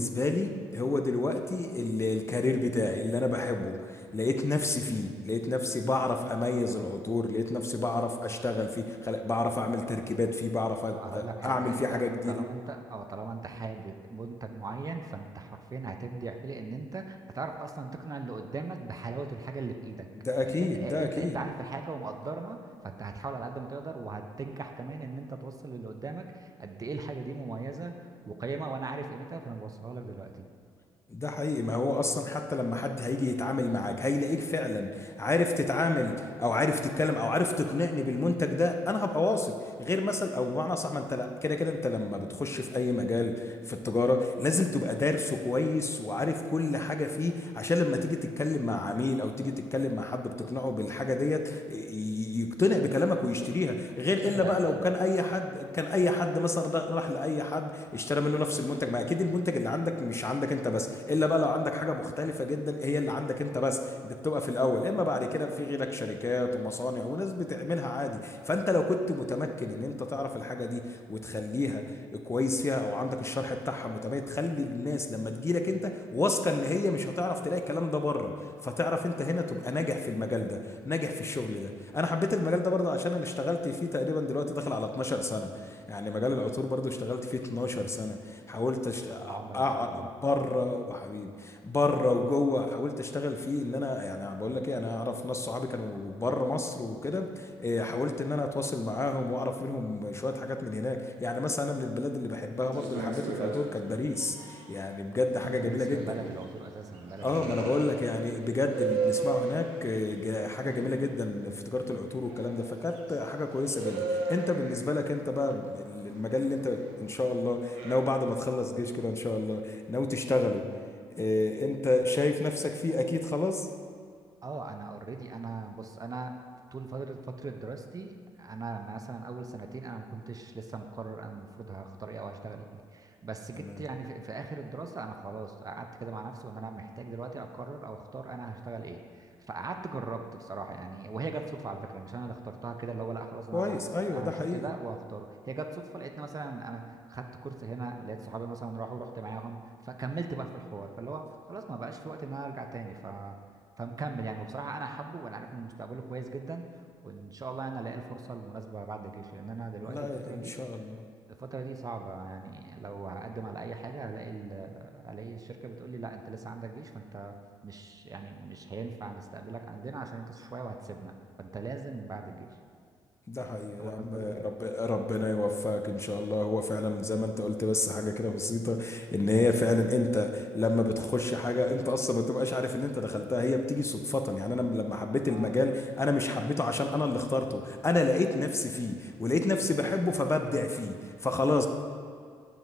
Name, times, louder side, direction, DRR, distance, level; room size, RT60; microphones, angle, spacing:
voice 1, 0.0-12.4 20.3-21.3 31.1-89.9 90.2-106.1 107.2-120.6 121.2-123.7 133.6-133.8 143.5-144.6 159.9-161.1 173.3-191.7, left 2 dB, 25° left, 5 dB, 0.5 m, -30 dB
voice 2, 10.9-20.1 20.4-30.4 54.2-54.8 89.1-90.1 105.6-107.6 124.4-126.3 126.7-143.8 144.1-153.4 153.8-160.5 161.3-167.4 167.6-171.1 171.4-172.5 173.8-174.6 185.3-185.6, right 3 dB, 30° right, 5 dB, 0.5 m, -39 dB
sound 1, 102.7-103.6 104.2-104.7 105.3-108.1 108.5-109.7 110.6-110.9 112.2-114.9 115.5-115.6 117.8-117.9, right 4 dB, 75° right, 0.8 m, -34 dB
7.0 x 5.9 x 2.6 m, 2.2 s
hypercardioid pair, 50°, 12 cm